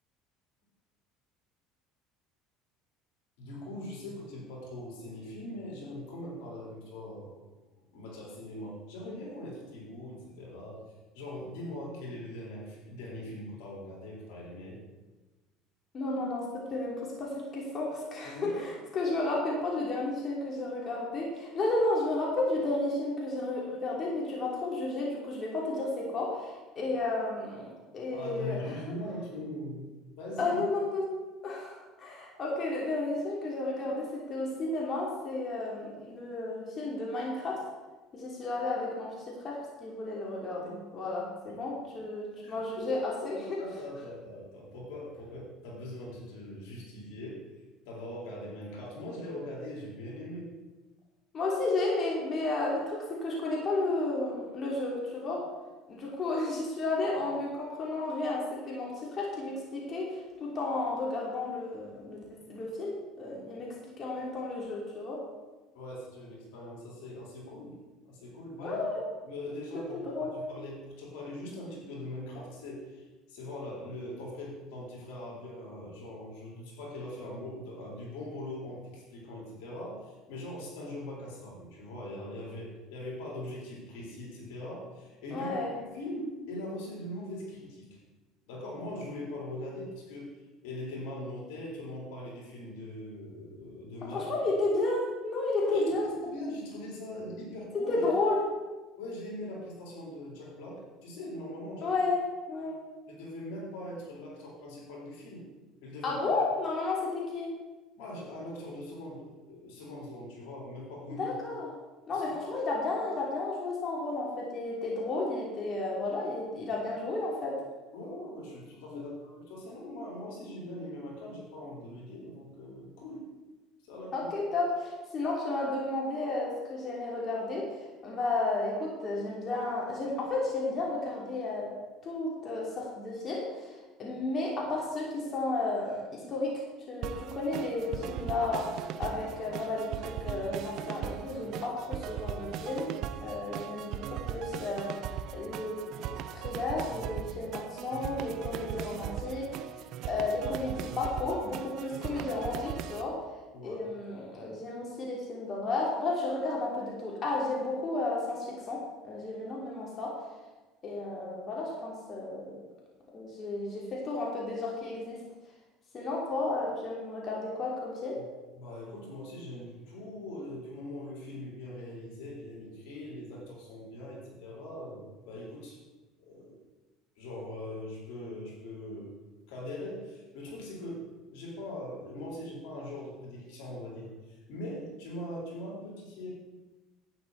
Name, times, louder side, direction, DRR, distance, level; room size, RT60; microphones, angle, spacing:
voice 1, 3.4-7.4 7.9-10.8 11.1-14.8 18.2-18.6 28.1-29.8 30.2-30.6 41.5-41.6 42.4-43.1 43.3-47.4 47.8-50.5 65.7-67.8 68.0-68.8 69.2-70.0 70.5-87.9 88.5-90.3 90.6-94.2 95.6-98.1 99.0-101.9 103.1-105.5 105.8-106.2 108.0-111.3 112.1-112.2 117.9-123.2 123.8-124.3 153.5-153.8 168.6-175.8 176.2-176.6 177.2-179.1 179.5-181.0 181.3-186.3, left 1 dB, 80° left, -4 dB, 4.2 m, -41 dB
voice 2, 15.9-16.4 16.7-28.6 30.4-31.1 31.4-37.6 38.1-39.1 39.4-43.6 51.3-55.4 55.9-63.7 64.0-65.2 68.6-69.0 69.9-70.3 85.3-85.7 94.1-96.1 97.7-98.4 101.8-102.2 102.5-102.7 106.0-107.5 111.2-111.7 112.1-117.5 118.9-119.1 124.1-131.7 132.0-136.5 136.9-142.9 143.2-149.8 150.1-153.1 153.6-160.1 160.8-162.6 163.1-165.2 165.9-168.2, left 2 dB, 40° left, -3 dB, 3.3 m, -32 dB
sound 1, 137.0-153.0, right 9 dB, 60° right, 0.6 m, -38 dB
12.0 x 9.2 x 4.2 m, 1.2 s
supercardioid pair, 105°, 0 cm